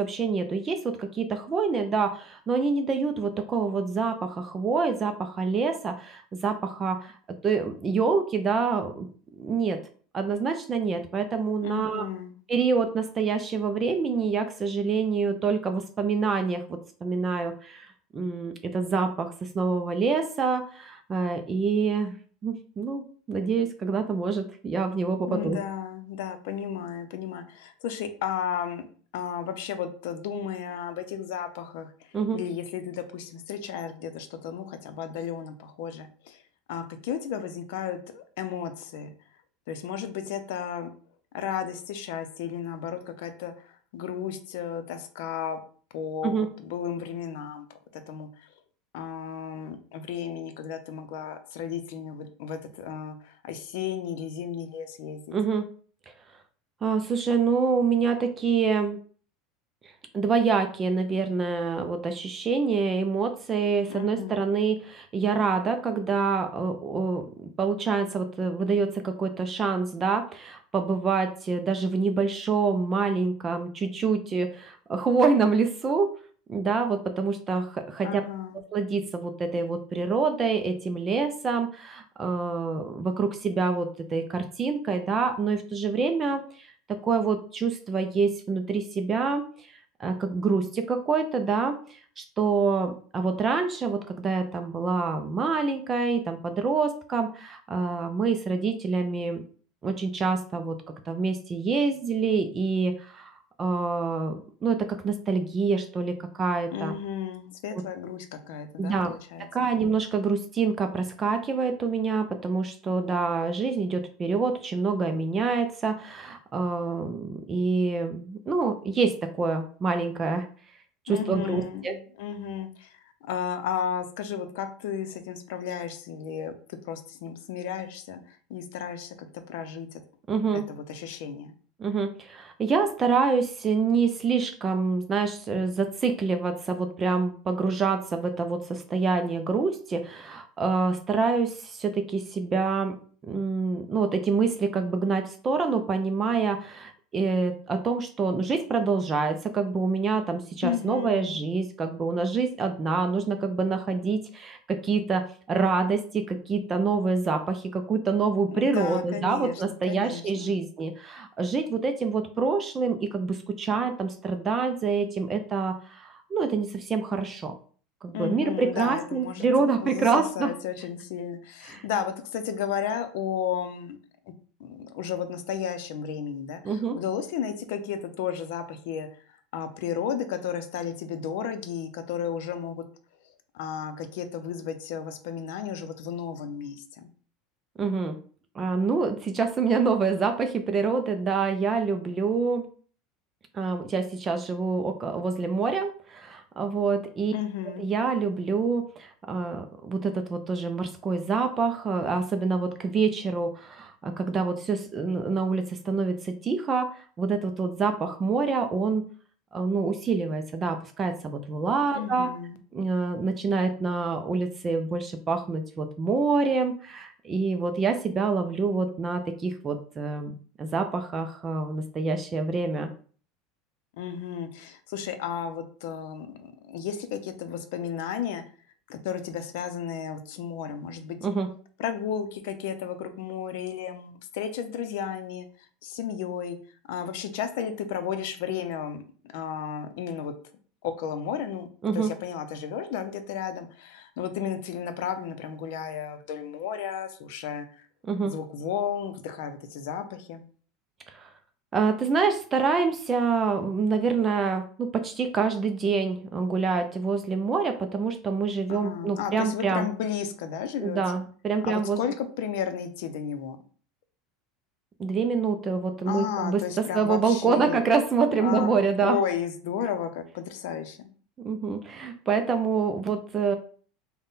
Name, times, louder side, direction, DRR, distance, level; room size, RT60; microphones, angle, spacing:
voice 1, 0.0-7.1 7.4-9.1 9.4-9.8 10.1-12.1 12.5-22.1 22.4-25.6 32.1-32.4 46.2-46.5 55.3-55.7 56.1-56.2 56.8-59.0 59.8-76.1 76.5-78.2 78.7-99.4 99.8-100.8 101.1-106.9 107.7-107.8 108.8-109.1 109.4-120.5 121.1-121.9 130.3-130.7 131.8-142.9 143.3-167.5 168.0-170.5 171.6-171.8 176.6-177.0 187.8-188.2 188.5-192.7 193.5-197.3 197.8-209.1 209.5-212.3 212.7-222.9 231.2-231.5 241.8-242.1 248.0-248.3 251.1-251.3 251.7-259.9 260.8-262.0 265.0-269.2 271.4-273.6, right 4 dB, 20° right, 6 dB, 0.3 m, -26 dB
voice 2, 11.6-12.4 25.3-28.9 29.1-31.9 32.3-36.4 36.7-39.1 39.7-40.9 41.3-45.6 45.9-47.7 47.9-48.5 48.9-55.4 63.9-64.3 78.0-78.6 106.7-109.5 121.1-122.9 123.2-130.0 130.5-131.5 150.6-151.4 158.5-160.6 168.1-169.5 169.8-174.0 174.3-174.4 174.6-179.1 179.5-182.8 183.5-187.1 197.3-197.8 211.9-212.6 224.0-228.4 228.9-231.2 231.8-235.5 235.8-236.6 236.9-239.0 239.3-240.3 240.8-247.8 248.2-250.4 258.7-261.0 261.6-263.6 266.1-267.8 268.4-271.1, left 8 dB, 75° left, 9 dB, 0.5 m, -33 dB
3.6 x 2.1 x 3.9 m, 0.44 s
supercardioid pair, 155°, 0 cm